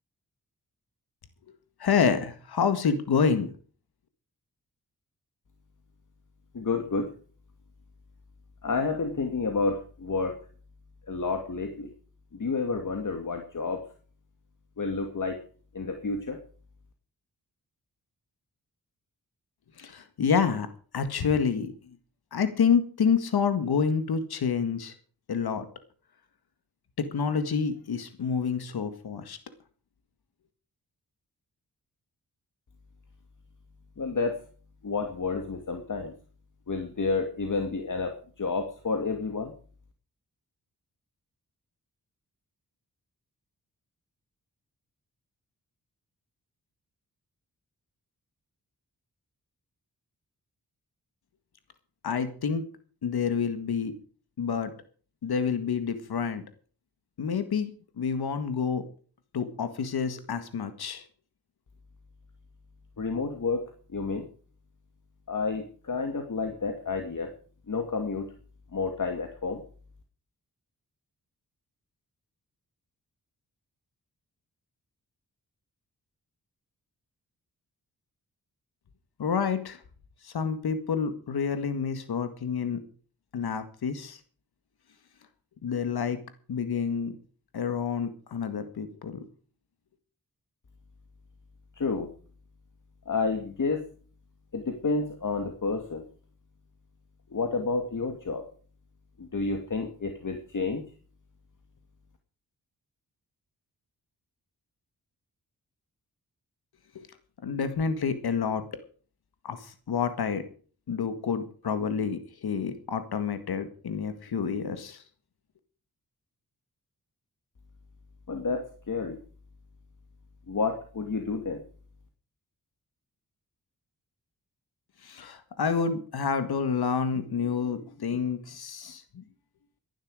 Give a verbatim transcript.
Hey, how's it going? Good, good. I have been thinking about work a lot lately. Do you ever wonder what jobs will look like in the future? Yeah, actually, I think things are going to change a lot. Technology is moving so fast. Well, that's what worries me sometimes. Will there even be enough jobs for everyone? I think there will be, but they will be different. Maybe we won't go to offices as much. Remote work, you mean? I kind of like that idea. No commute, more time at home. Right? Some people really miss working in an office. They like being around another people. True. I guess it depends on the person. What about your job? Do you think it will change? Definitely a lot of what I do could probably be automated in a few years. Well, that's scary. What would you do then? I would have to learn new things,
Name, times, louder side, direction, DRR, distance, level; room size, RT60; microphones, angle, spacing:
voice 1, 1.8-3.5 19.8-20.7 20.9-21.7 22.3-24.9 25.3-25.7 27.0-29.4 52.0-52.6 53.0-53.9 54.4-54.7 55.2-56.4 57.2-57.7 58.0-58.8 59.3-61.0 79.2-79.8 80.2-82.8 83.3-84.2 85.6-86.2 86.5-87.1 87.5-89.2 107.0-107.1 107.4-108.6 109.4-110.4 110.9-115.0 125.0-129.2, left 6 dB, 85° left, 10 dB, 1.9 m, -28 dB
voice 2, 6.5-7.1 8.6-10.4 11.1-11.9 12.3-13.8 14.8-15.4 15.7-16.4 34.0-34.3 34.8-36.1 36.7-39.5 63.0-63.6 63.9-64.3 65.3-67.3 67.7-68.3 68.7-69.6 91.8-92.1 93.1-93.9 94.5-96.0 97.3-98.4 99.2-100.8 118.3-119.2 120.5-121.6, left 4 dB, 55° left, 5 dB, 2.4 m, -30 dB
16.5 x 11.5 x 5.0 m, 0.41 s
cardioid pair, 60°, 37 cm